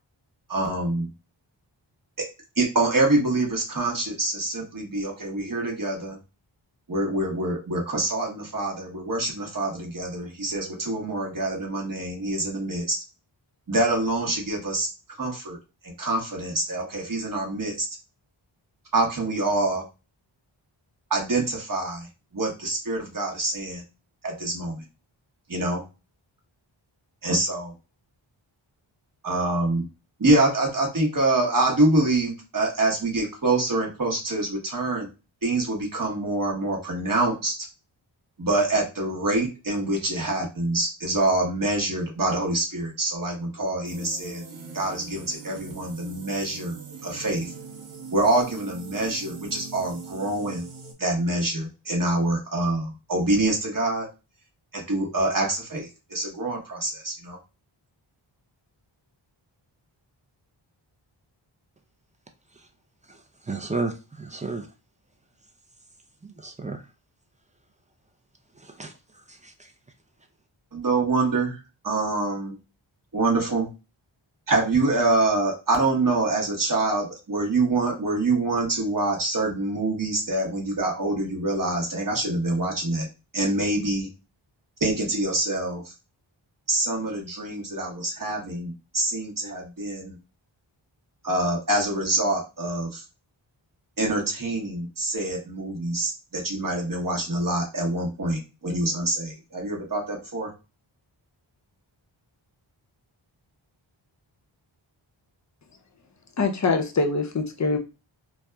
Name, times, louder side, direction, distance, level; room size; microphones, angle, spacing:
voice 1, 0.5-1.1 2.6-6.2 6.9-13.0 13.7-14.9 15.2-15.6 16.0-17.9 18.9-19.8 21.1-22.1 22.3-23.8 24.2-24.8 25.5-25.8 27.2-27.7 29.2-29.9 30.2-35.1 35.4-37.5 38.4-44.4 44.7-47.5 48.1-50.6 51.0-54.1 54.7-57.4 70.7-71.6 71.8-72.5 73.1-73.7 74.5-83.1 83.3-84.1 84.8-85.8 86.7-90.2 91.2-93.0 94.0-100.5, right 2 dB, 45° right, 1.0 m, -25 dB
sound 1, 43.8-50.9, right 5 dB, 85° right, 0.7 m, -41 dB
voice 2, 63.1-64.7 66.2-66.8 68.6-69.7, right 3 dB, 15° right, 0.4 m, -34 dB
voice 3, 106.4-107.8, left 3 dB, 35° left, 0.5 m, -24 dB
2.7 x 2.3 x 2.2 m
wide cardioid pair, 60°, 48 cm